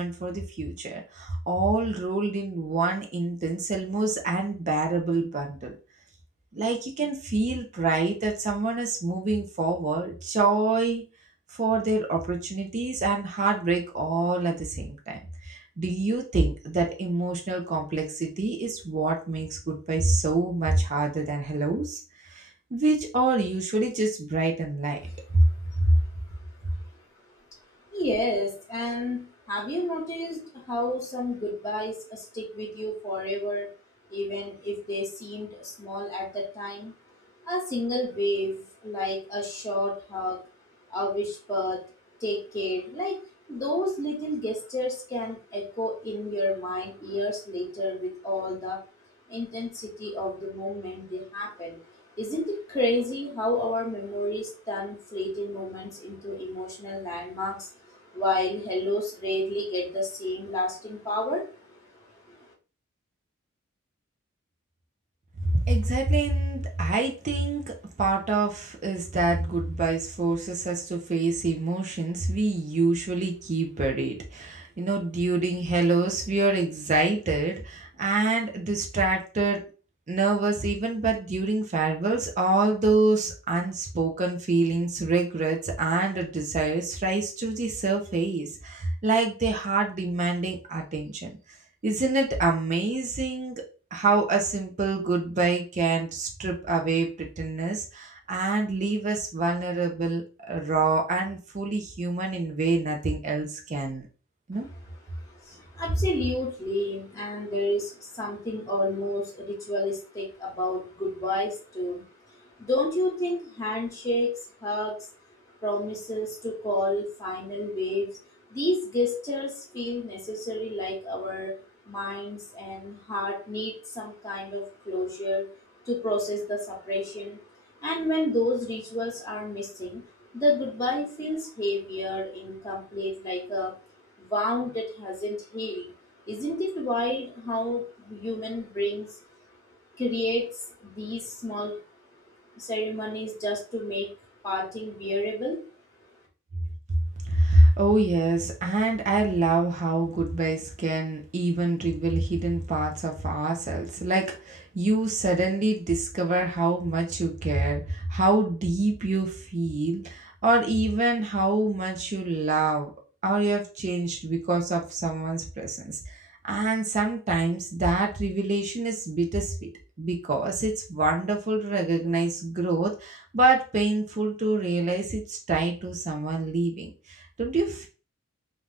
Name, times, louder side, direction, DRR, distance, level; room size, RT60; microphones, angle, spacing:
voice 1, 0.0-5.7 6.5-11.0 11.6-22.0 22.3-25.0 25.3-25.4 25.8-25.9 65.4-67.6 68.0-79.6 80.1-91.4 91.8-93.6 93.9-100.2 100.5-104.1 104.5-104.7 147.2-162.9 163.2-169.5 170.0-177.9, right 3 dB, 35° right, 2 dB, 0.4 m, -26 dB
voice 2, 27.9-33.7 34.1-36.9 37.4-40.4 40.9-41.9 42.2-48.8 49.3-51.8 52.1-61.6 62.2-62.5 105.2-112.0 112.3-115.1 115.6-118.2 118.5-121.6 121.9-125.5 125.8-127.4 127.7-133.8 134.2-135.9 136.3-139.2 140.0-141.8 142.5-144.1 144.4-145.6, left 1 dB, 15° left, -4 dB, 1.0 m, -30 dB
2.5 x 2.2 x 3.3 m, 0.35 s
head